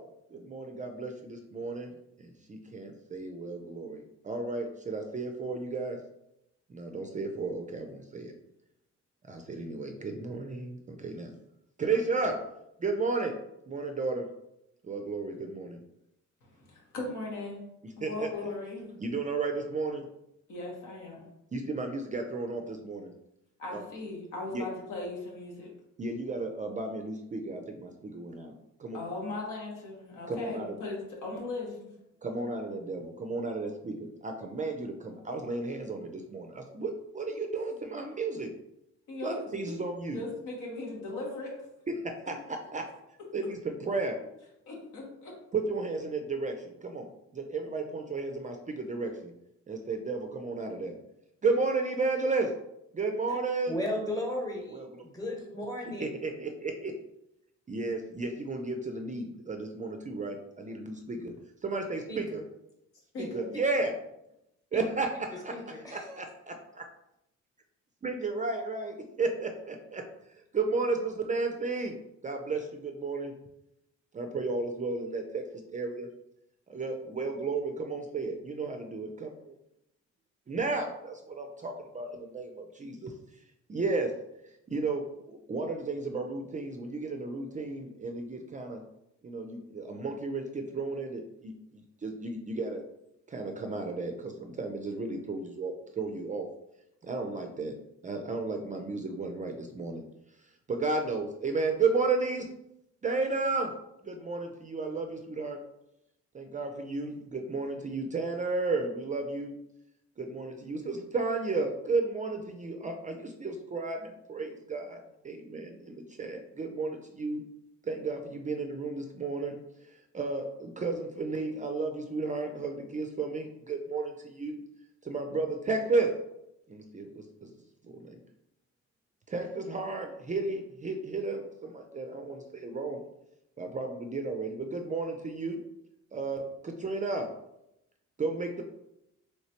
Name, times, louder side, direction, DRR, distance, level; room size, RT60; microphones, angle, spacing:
voice 1, 0.3-1.9 2.2-6.0 6.7-8.3 9.3-11.3 11.8-12.4 12.8-13.3 13.7-14.3 14.8-15.8 18.0-18.5 19.0-20.0 21.5-23.1 23.7-23.8 24.5-24.7 26.0-28.5 28.8-29.0 30.3-30.8 32.2-38.5 39.2-40.3 41.9-42.0 42.3-42.8 43.3-44.2 45.5-46.5 46.8-47.1 47.3-49.3 49.7-50.9 51.4-52.5 52.9-53.8 54.7-55.0 56.0-56.9 57.7-61.3 61.6-62.4 63.2-63.9 64.7-65.6 65.9-66.8 68.0-70.0 70.5-72.0 72.2-73.3 74.1-75.4 75.7-76.1 76.7-79.3 80.5-83.1 83.7-84.1 84.7-88.8 89.2-91.5 92.0-92.8 93.3-96.5 97.0-97.7 98.0-100.0 100.7-102.5 103.0-103.7 104.0-105.6 106.3-109.5 110.2-117.4 117.9-119.6 120.1-124.5 125.1-126.1 126.7-127.2 127.8-128.2 129.3-133.0 133.6-135.6 136.1-137.3 138.2-138.6, right 3 dB, 25° right, 4 dB, 0.4 m, -33 dB
voice 2, 16.6-17.6 18.0-18.9 20.5-21.3 23.6-25.7 28.9-31.8 39.1-39.3 40.1-41.6 44.7-45.3 63.1-63.6, left 2 dB, 80° left, -2 dB, 1.2 m, -38 dB
voice 3, 53.7-56.1 62.1-62.4 64.7-64.8 65.5-66.2, left 1 dB, 10° left, -1 dB, 1.0 m, -35 dB
3.1 x 3.0 x 2.8 m, 0.83 s
cardioid pair, 90°, 30 cm